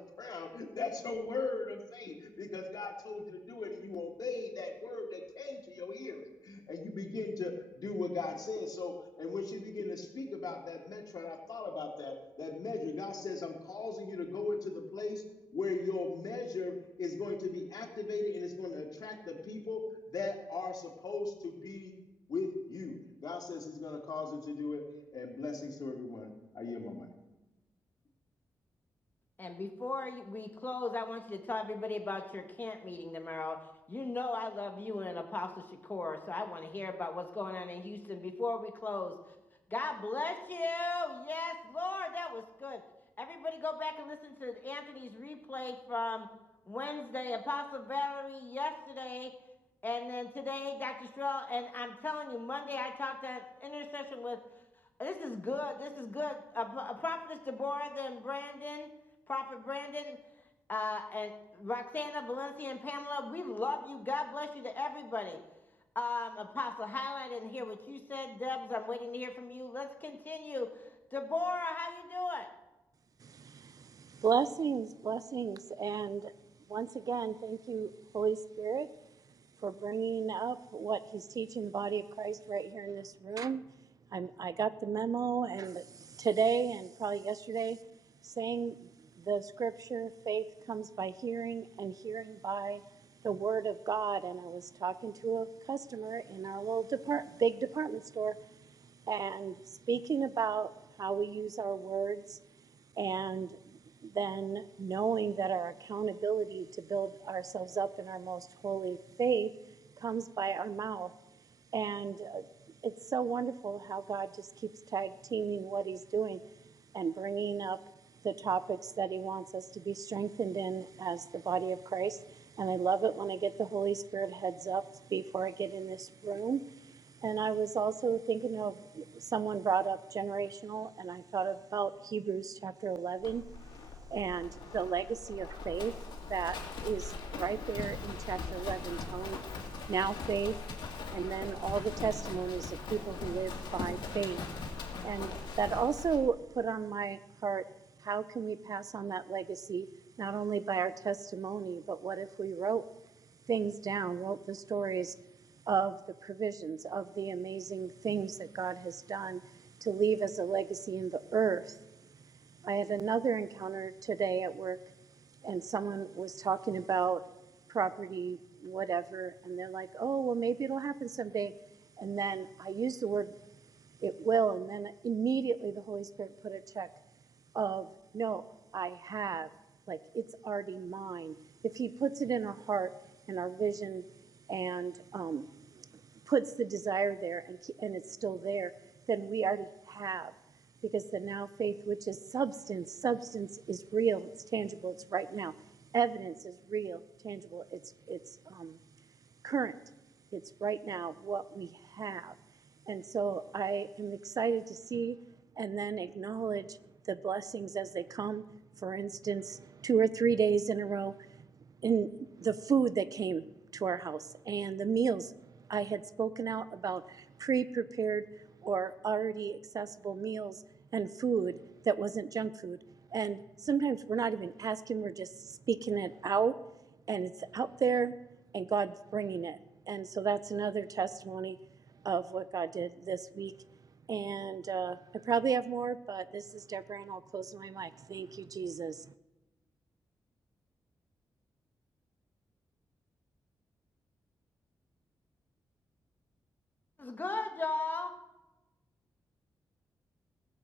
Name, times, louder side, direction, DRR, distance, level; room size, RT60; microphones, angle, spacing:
voice 1, 0.0-15.2 15.5-19.8 20.1-21.9 22.3-23.0 23.2-24.8 25.1-27.1, left 3 dB, 55° left, 1 dB, 2.9 m, -38 dB
voice 2, 29.4-33.6 33.9-39.1 39.7-42.8 43.2-46.3 46.7-49.3 49.8-54.4 55.0-58.9 59.3-60.2 60.7-65.4 65.9-72.5 247.0-248.1, left 3 dB, 25° left, 4 dB, 1.4 m, -37 dB
voice 3, 73.2-76.3 76.7-78.9 79.6-83.6 84.1-87.8 88.2-88.9 89.2-92.8 93.2-98.4 99.1-99.6 99.9-100.7 101.0-102.4 103.0-109.5 110.0-111.1 111.7-112.5 112.8-116.4 116.9-117.8 118.2-133.4 134.1-135.9 136.3-136.6 136.8-140.6 141.1-144.4 145.0-147.6 148.0-149.9 150.2-152.8 153.5-155.1 155.7-161.8 162.6-164.8 165.4-167.2 167.7-171.5 172.0-173.3 174.0-176.9 177.5-178.4 178.7-179.5 179.9-181.4 181.6-182.9 183.3-184.0 184.5-185.5 185.7-185.9 186.3-188.7 189.1-190.3 190.8-195.5 195.9-197.8 198.1-198.2 198.5-198.8 199.4-199.8 200.3-202.3 202.9-205.2 205.6-206.8 207.1-208.4 208.8-211.5 211.8-213.4 213.7-215.3 215.7-218.2 218.6-220.6 220.9-221.6 221.9-222.8 223.1-226.6 227.1-228.1 228.5-229.6 229.9-231.6 232.0-233.5 234.1-239.1, right 6 dB, 50° right, 16 dB, 0.5 m, -34 dB
Livestock farm animals working animals, 133.2-146.2, left 4 dB, 85° left, 2.0 m, -41 dB
16.0 x 7.5 x 7.7 m, 1.0 s
cardioid pair, 90°, 8 cm